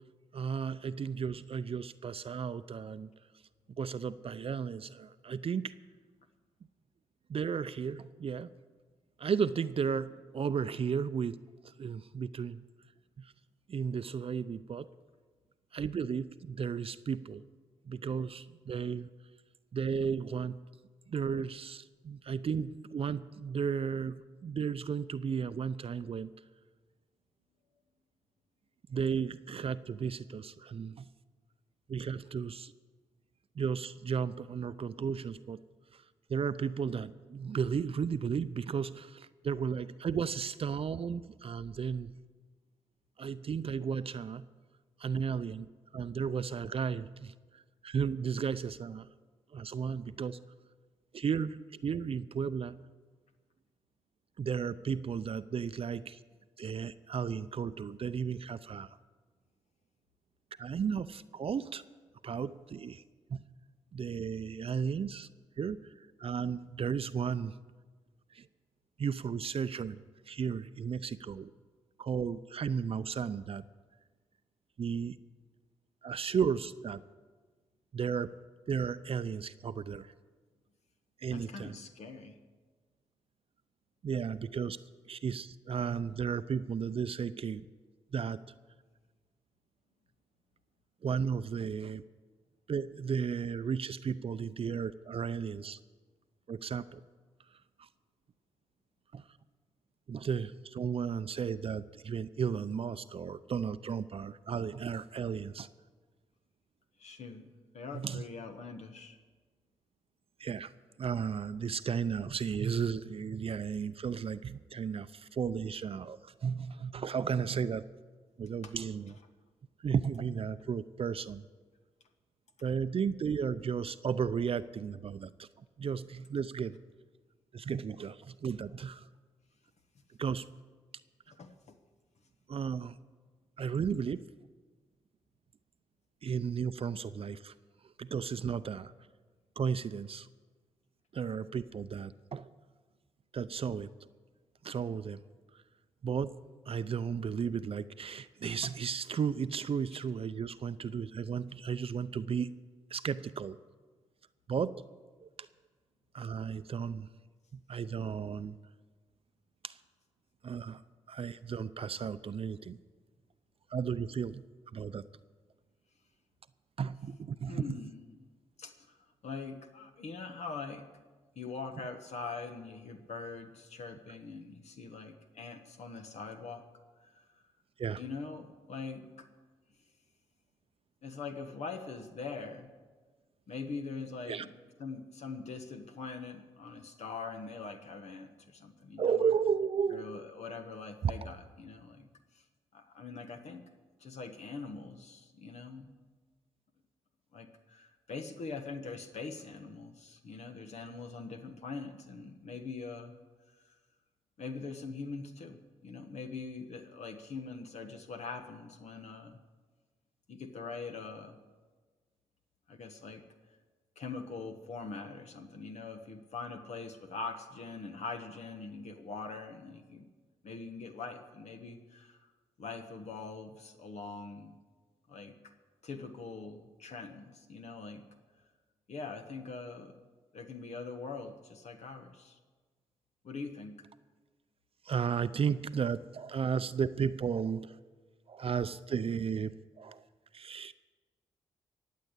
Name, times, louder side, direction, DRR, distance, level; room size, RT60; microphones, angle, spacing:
voice 1, 0.3-3.1 3.8-5.7 7.3-8.5 9.2-11.4 11.6-12.7 13.2-13.3 13.7-14.9 15.7-17.4 17.9-19.1 19.7-20.6 21.1-26.3 28.9-31.1 31.9-32.7 33.6-35.6 35.9-36.0 36.3-42.1 43.2-44.5 45.0-45.7 45.9-49.1 49.5-50.4 51.1-52.8 54.4-56.2 56.6-58.9 60.6-61.8 62.2-63.0 63.3-63.4 63.9-65.3 65.6-67.6 68.3-68.5 69.0-70.0 70.3-71.5 72.0-73.6 74.8-75.2 76.0-77.0 77.9-78.3 78.7-80.1 81.2-81.8 84.0-84.8 85.1-87.7 88.1-88.4 91.0-92.0 92.7-95.8 96.5-97.0 97.8-97.9 99.1-99.2 100.1-105.7 107.9-108.2 110.4-110.7 111.0-117.8 118.4-119.2 119.8-121.5 122.6-125.5 125.8-126.8 127.5-129.1 130.2-130.5 132.5-132.9 133.6-134.2 136.2-137.5 138.0-138.9 139.6-140.3 141.1-142.5 143.3-143.9 144.6-145.2 145.5-145.6 146.0-146.3 146.7-152.6 152.9-153.6 154.5-154.8 155.2-155.3 156.1-157.1 157.5-158.6 159.6-159.8 160.4-160.8 161.1-162.8 163.7-164.4 164.7-165.0 166.8-167.8 177.8-178.0 184.3-184.5 189.0-190.2 191.0-191.1 234.8-237.8 238.3-240.1 240.3-240.7, right 6 dB, 50° right, 13 dB, 0.5 m, -34 dB
voice 2, 81.3-82.4 107.0-107.5 107.7-109.2 118.6-118.7 131.4-131.8 167.5-168.3 168.6-169.0 169.2-170.9 171.3-176.6 177.0-177.4 178.0-179.3 181.0-182.7 183.5-184.5 184.8-189.3 189.9-192.4 192.7-196.0 197.3-203.1 203.6-203.7 204.4-209.4 210.3-211.4 212.7-213.2 214.0-220.1 220.4-222.3 222.6-224.6 225.1-225.3 225.8-228.0 228.9-229.9 230.3-232.4 233.2-233.7, left 4 dB, 65° left, 7 dB, 1.2 m, -43 dB
15.0 x 8.4 x 8.2 m, 1.4 s
cardioid pair, 60°, 12 cm